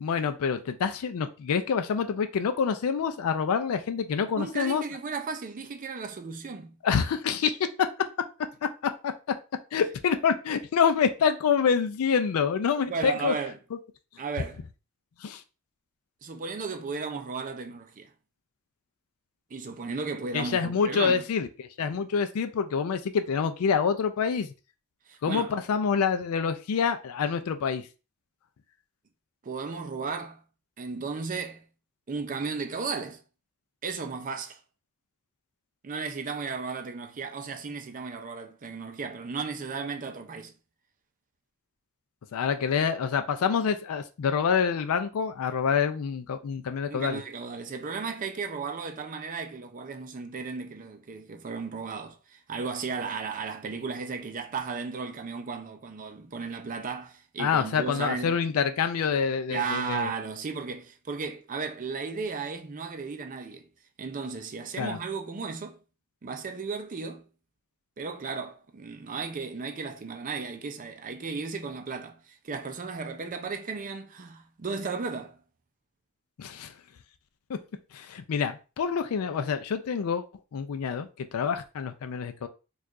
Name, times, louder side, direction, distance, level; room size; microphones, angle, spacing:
voice 1, 0.0-4.8 6.8-7.9 8.6-9.1 9.7-13.3 15.2-15.4 20.3-24.5 25.2-27.9 42.3-47.2 57.4-60.1 64.8-65.0 76.4-76.7 77.5-77.6 77.9-80.2 80.5-82.5, left 6 dB, 75° left, 0.4 m, -27 dB
voice 2, 4.3-6.8 12.9-13.6 14.2-14.6 16.2-18.1 19.5-21.3 25.1-25.6 29.4-30.4 30.8-31.6 32.1-33.2 33.8-34.6 35.8-40.5 46.9-58.4 59.5-63.6 64.0-65.8 66.2-67.2 68.0-75.4, right 4 dB, 40° right, 0.5 m, -35 dB
4.5 x 2.4 x 2.5 m
head